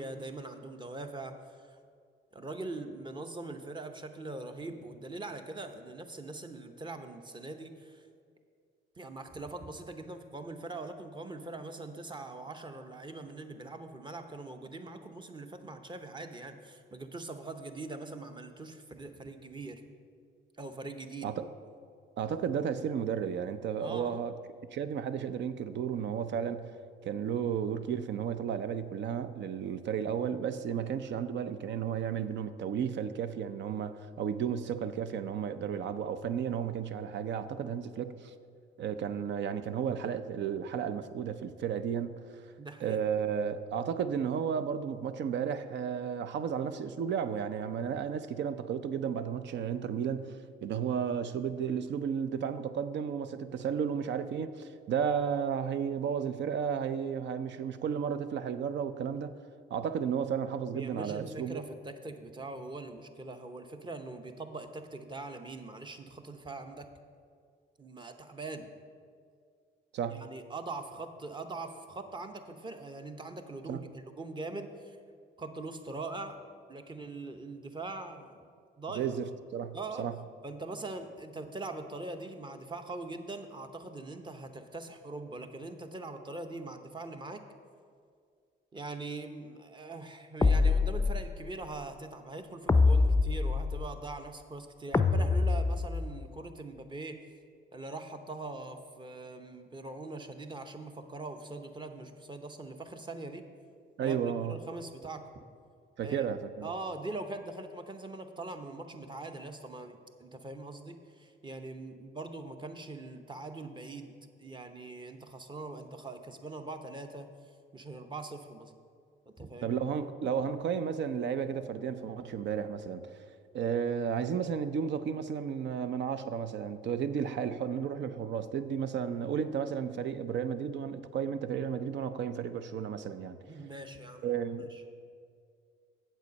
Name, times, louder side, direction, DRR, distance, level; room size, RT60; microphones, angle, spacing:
voice 1, 0.0-1.8 2.3-8.0 9.0-19.8 20.6-21.3 23.8-24.2 42.6-43.0 60.7-66.9 67.8-68.7 70.1-75.0 75.4-76.4 76.7-78.5 78.8-79.1 79.7-80.1 80.4-87.4 88.7-97.2 97.7-103.5 104.0-105.2 106.0-106.3 106.6-117.3 117.7-118.7 119.3-119.8 133.5-134.3 134.7-134.8, right 2 dB, 25° right, 6 dB, 0.8 m, -42 dB
voice 2, 22.2-24.3 24.7-26.7 27.0-38.3 38.8-42.4 42.8-50.4 50.6-59.3 59.7-61.6 69.9-70.2 73.7-73.8 78.9-79.2 79.5-80.2 104.0-104.5 106.0-106.7 119.6-123.1 123.5-133.4 134.2-134.9, right 7 dB, 65° right, 12 dB, 0.6 m, -33 dB
sound 1, 90.4-91.5 92.7-93.9 94.9-96.2, left 3 dB, 15° left, 0.4 m, -25 dB
8.2 x 7.4 x 5.2 m, 2.2 s
cardioid pair, 90°, 20 cm